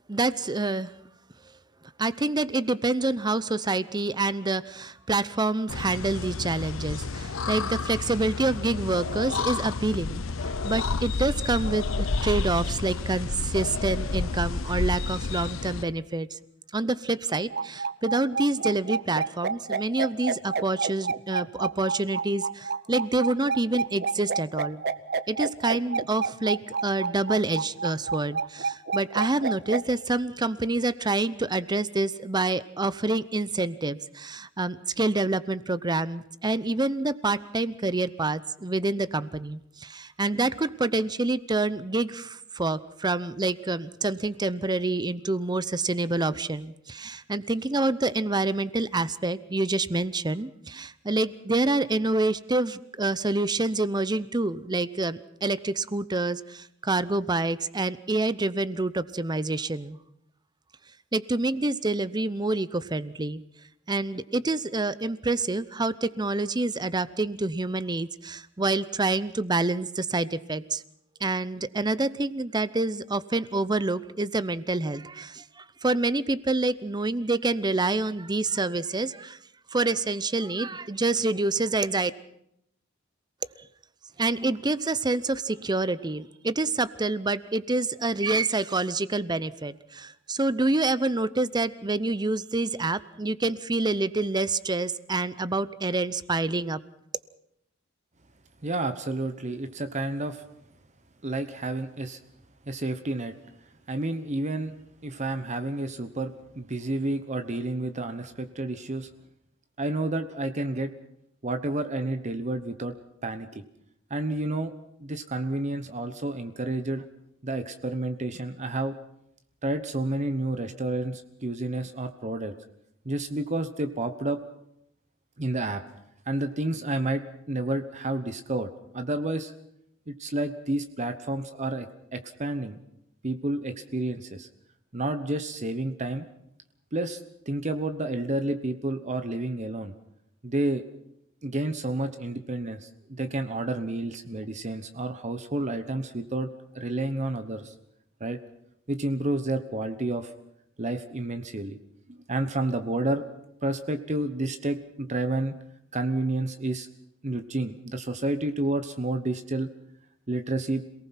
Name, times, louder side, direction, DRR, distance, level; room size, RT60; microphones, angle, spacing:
voice 1, 0.1-0.9 2.0-10.2 10.6-16.4 16.7-24.8 25.3-60.0 61.1-63.4 63.9-70.8 71.2-79.4 79.7-82.1 84.2-96.8, right 2 dB, 20° right, 17 dB, 0.7 m, -27 dB
sound 1, 5.7-15.8, left 4 dB, 80° left, 0.9 m, -30 dB
sound 2, 17.3-29.8, right 5 dB, 55° right, 0.7 m, -28 dB
voice 2, 98.6-100.4 101.2-102.2 102.7-103.3 103.9-104.7 105.0-109.1 109.8-110.9 111.4-112.9 113.2-113.6 114.1-114.7 115.0-117.0 117.4-119.0 119.6-122.5 123.0-124.4 125.4-125.8 126.3-127.2 127.5-129.5 130.1-132.8 133.2-134.5 134.9-136.3 136.9-137.2 137.5-139.9 140.4-140.8 141.4-146.5 146.7-147.7 148.2-148.4 148.9-150.3 150.8-151.8 152.1-153.2 153.6-155.5 155.9-156.9 157.2-159.7 160.3-160.8, right 2 dB, 35° right, 10 dB, 1.1 m, -30 dB
27.0 x 18.5 x 5.9 m, 0.76 s
head